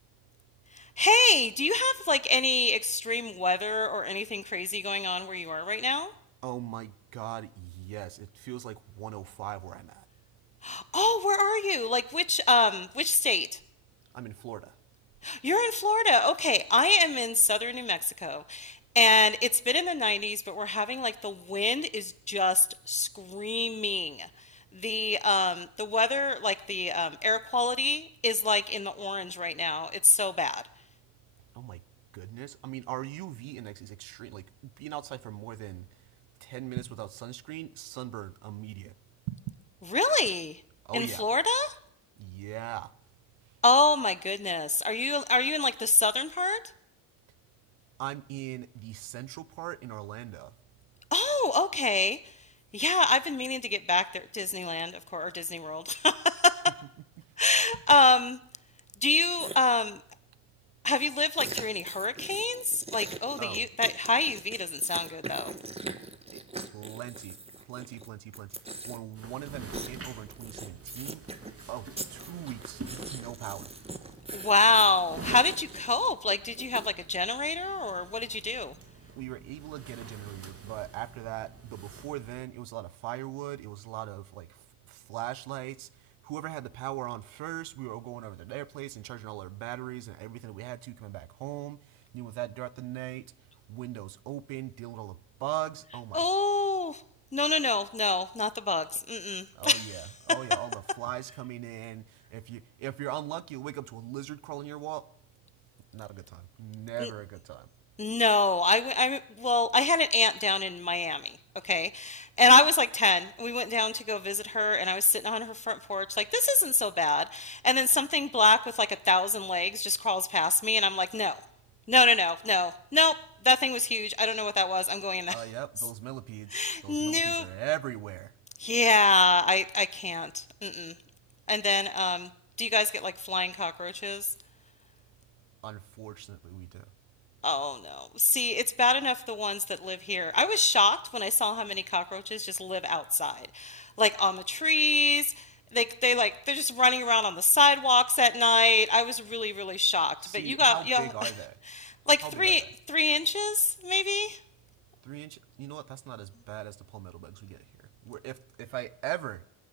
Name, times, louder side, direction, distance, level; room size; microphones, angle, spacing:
voice 1, 1.0-6.1 10.6-13.5 15.2-24.3 24.8-30.6 39.9-40.5 40.9-41.7 43.6-46.6 51.1-52.2 52.7-56.5 57.4-58.4 59.0-60.0 60.8-62.6 62.9-65.5 74.3-78.7 96.1-97.0 97.3-100.0 107.0-107.1 108.0-111.4 111.6-121.4 121.9-123.1 123.4-125.3 126.5-127.5 128.6-130.9 131.5-132.3 132.6-134.2 137.4-145.4 145.7-151.3 151.8-152.6 152.9-154.4, left 3 dB, 15° left, 0.7 m, -26 dB
voice 2, 6.4-10.0 14.1-14.7 31.5-31.8 32.1-34.4 34.8-35.8 36.4-38.9 39.3-39.4 40.9-41.2 42.2-42.9 48.0-50.5 63.4-63.7 66.3-66.4 66.7-67.4 67.7-68.5 68.9-71.2 71.7-73.7 79.2-84.5 84.9-85.9 86.2-91.8 92.1-93.2 93.7-96.2 99.6-102.0 102.3-105.0 105.9-107.7 125.3-126.5 126.8-128.3 135.6-136.9 150.2-151.5 152.2-152.7 155.0-157.6 158.0-159.4, right 17 dB, 85° right, 0.8 m, -39 dB
sound 1, 59.4-59.6 61.4-68.1 68.3-69.1 69.5-69.9 70.3-71.6 72.0-76.9, right 2 dB, 10° right, 1.4 m, -41 dB
sound 2, 69.1-82.4, right 3 dB, 30° right, 2.7 m, -47 dB
21.0 x 9.7 x 7.1 m
supercardioid pair, 75°, 49 cm